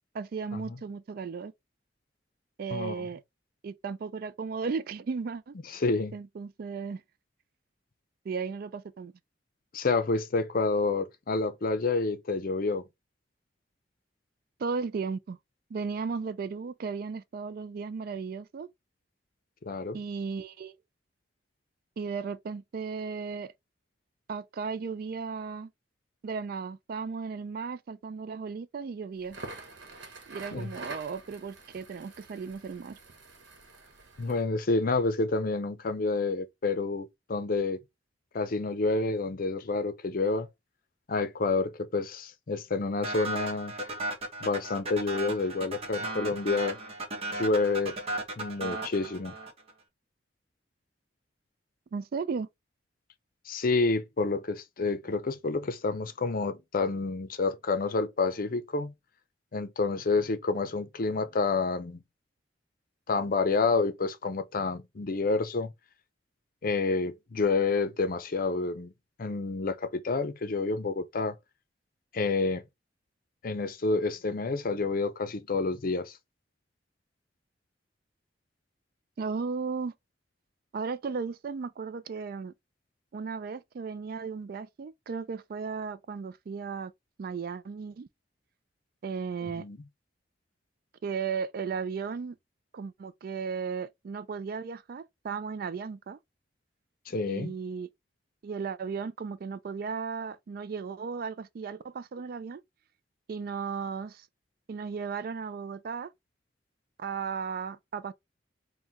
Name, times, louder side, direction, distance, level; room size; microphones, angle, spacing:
voice 1, 0.1-1.5 2.6-3.2 3.6-5.6 6.1-7.0 8.2-9.1 14.6-15.4 15.7-18.7 19.9-20.8 22.0-23.5 24.3-25.7 26.2-29.4 30.3-33.0 51.9-52.5 79.2-79.9 80.7-82.5 83.1-86.9 87.2-88.1 89.0-89.6 91.0-92.4 92.7-96.2 97.2-97.9 98.4-102.6 103.3-104.3 104.7-106.1 107.0-108.1, right 5 dB, 55° right, 0.3 m, -35 dB
voice 2, 2.7-3.1 5.7-6.1 9.7-12.9 19.6-20.0 30.5-30.7 34.2-37.8 38.3-40.5 41.1-43.7 44.4-46.8 47.3-48.0 48.4-49.3 53.5-58.9 59.5-62.0 63.1-65.7 66.6-68.9 69.2-71.4 72.1-72.6 73.4-76.2 89.4-89.8 97.1-97.5, left 3 dB, 50° left, 0.6 m, -29 dB
Crackle, 29.2-34.4, right 2 dB, 75° right, 1.0 m, -46 dB
sound 1, 43.0-49.7, right 2 dB, 35° right, 1.0 m, -36 dB
4.4 x 2.2 x 3.5 m
head